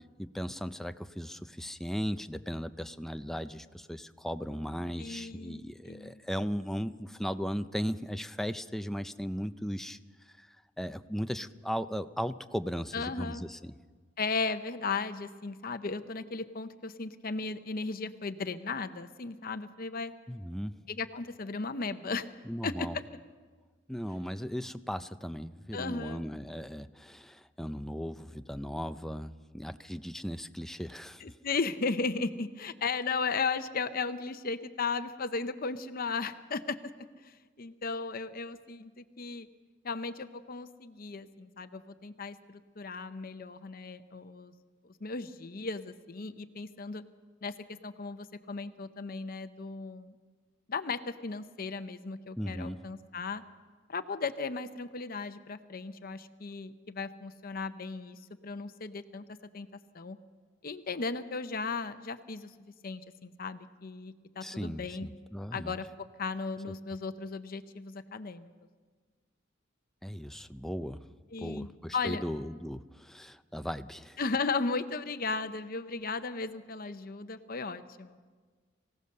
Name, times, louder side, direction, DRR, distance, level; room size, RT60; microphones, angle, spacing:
voice 1, 0.2-13.7 20.3-20.8 22.4-23.0 23.9-31.4 52.4-52.8 64.4-65.8 70.0-71.1 71.4-74.2, equal, ahead, 9 dB, 0.5 m, -37 dB
voice 2, 5.0-6.2 12.9-13.4 14.2-20.1 20.9-22.3 22.6-22.9 25.7-26.2 31.2-39.5 39.8-44.5 44.8-47.0 47.4-47.5 47.8-50.1 50.7-53.4 53.9-59.7 59.9-60.2 60.6-65.1 65.5-65.9 66.2-68.5 71.3-72.2 74.2-78.2, left 4 dB, 50° left, 10 dB, 0.8 m, -36 dB
24.5 x 17.0 x 6.6 m, 1.5 s
head